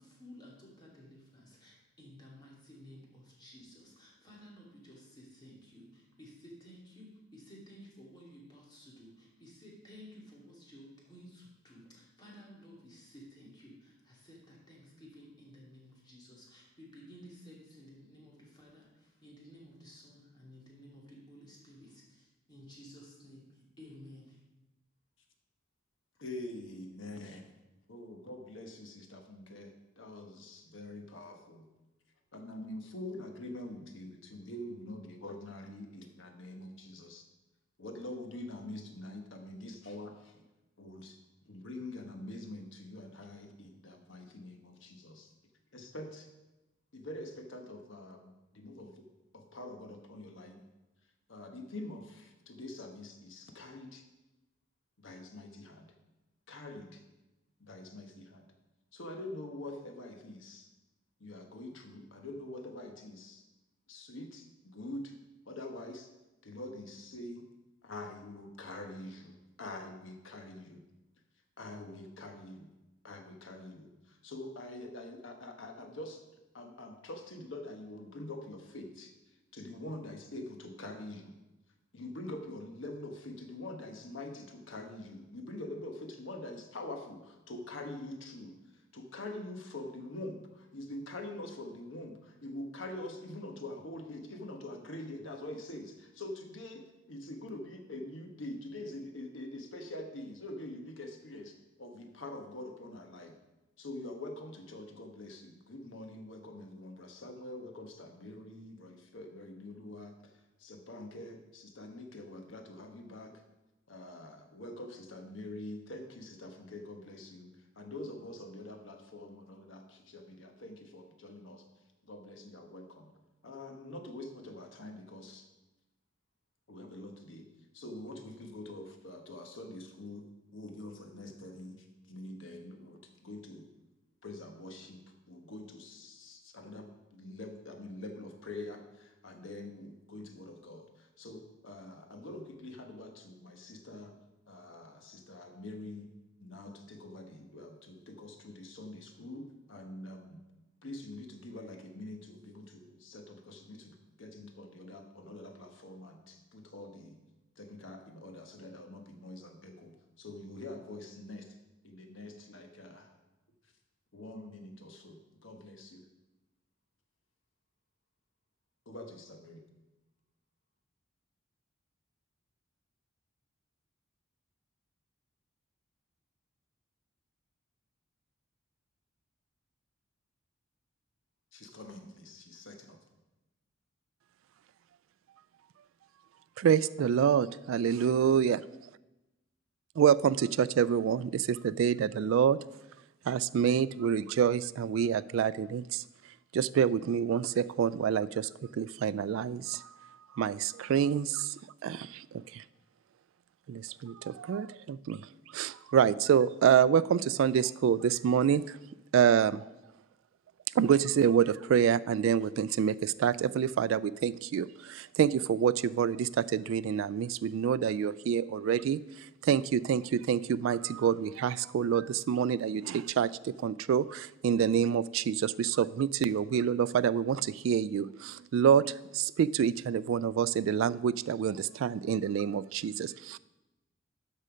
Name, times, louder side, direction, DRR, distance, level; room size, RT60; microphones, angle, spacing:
voice 1, 0.0-24.4, equal, 20° left, -3 dB, 2.7 m, -54 dB
voice 2, 26.2-27.6 27.9-31.7 32.3-37.3 37.8-40.4 40.8-41.2 41.4-45.3 45.7-46.3 46.9-49.1 49.3-50.7 51.3-54.0 55.0-55.9 56.5-57.0 57.6-58.5 58.9-60.7 61.2-63.5 63.9-65.1 65.4-66.1 66.4-67.5 67.8-70.8 71.6-72.7 73.0-76.2 76.5-79.1 79.5-81.3 81.9-103.4 103.8-113.4 113.9-123.1 123.4-125.5 126.7-130.3 130.5-133.7 134.2-144.2 144.5-146.1 146.4-150.4 150.8-157.2 157.6-161.6 161.8-163.1 163.6-163.7 164.1-166.1 168.9-169.6 181.5-183.0, left 1 dB, 75° left, 4 dB, 1.2 m, -45 dB
voice 3, 186.6-188.6 190.0-192.6 193.3-196.0 196.5-198.5 198.8-199.8 200.4-201.5 201.8-202.2 203.7-205.2 205.5-208.6 209.1-209.6 210.8-219.0 219.4-223.3 223.6-228.8 229.1-233.4, right 8 dB, 85° right, 19 dB, 0.3 m, -27 dB
13.0 x 5.5 x 5.1 m, 0.98 s
head